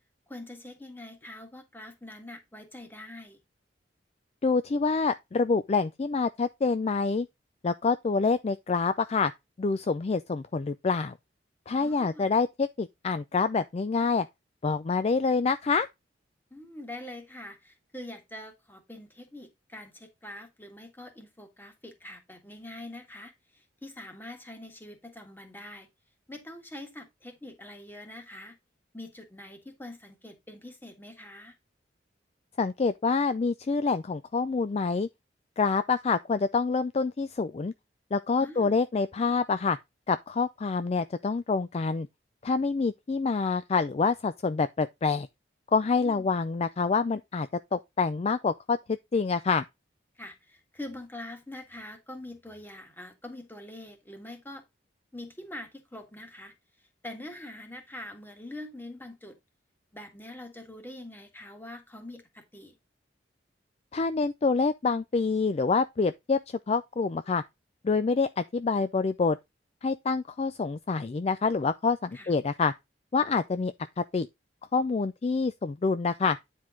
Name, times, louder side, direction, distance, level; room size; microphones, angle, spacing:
voice 1, 0.3-3.4 11.8-12.3 16.5-25.9 26.3-28.6 28.9-31.6 38.4-38.8 46.0-46.3 50.2-54.7 55.1-59.4 59.9-62.8 72.1-72.3, left 1 dB, 10° left, 1.8 m, -44 dB
voice 2, 4.4-7.3 7.6-9.3 9.6-11.2 11.7-14.3 14.6-15.9 32.6-35.1 35.6-37.7 38.1-39.8 40.1-42.1 42.4-45.3 45.7-49.6 63.9-67.4 67.8-69.4 69.8-72.7 73.1-74.3 74.7-76.4, left 4 dB, 35° left, 0.3 m, -27 dB
9.5 x 4.6 x 3.7 m
head